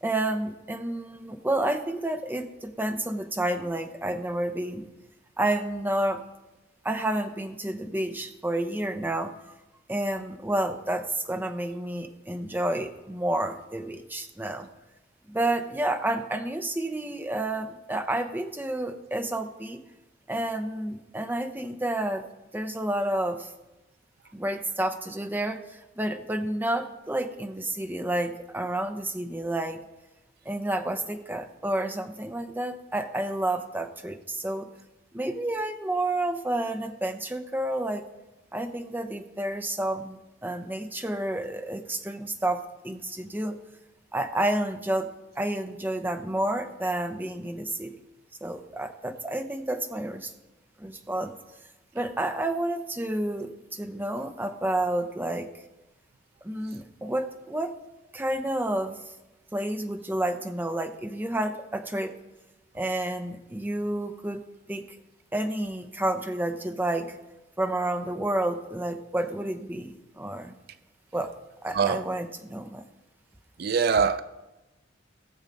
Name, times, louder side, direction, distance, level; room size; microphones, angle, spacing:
voice 1, 0.0-4.8 5.4-6.2 6.8-9.5 9.9-14.7 15.3-19.8 20.3-22.2 22.5-23.5 24.3-29.8 30.4-34.7 35.1-38.1 38.5-43.6 44.1-45.1 45.4-47.9 48.4-50.3 50.8-51.4 51.9-55.5 56.4-57.7 58.1-59.0 59.5-62.1 62.7-64.4 64.7-64.8 65.3-67.2 67.6-70.5 71.1-71.3 71.6-72.8, right 1 dB, 10° right, 0.7 m, -30 dB
voice 2, 73.6-74.2, right 6 dB, 55° right, 0.4 m, -23 dB
16.5 x 7.2 x 5.2 m
head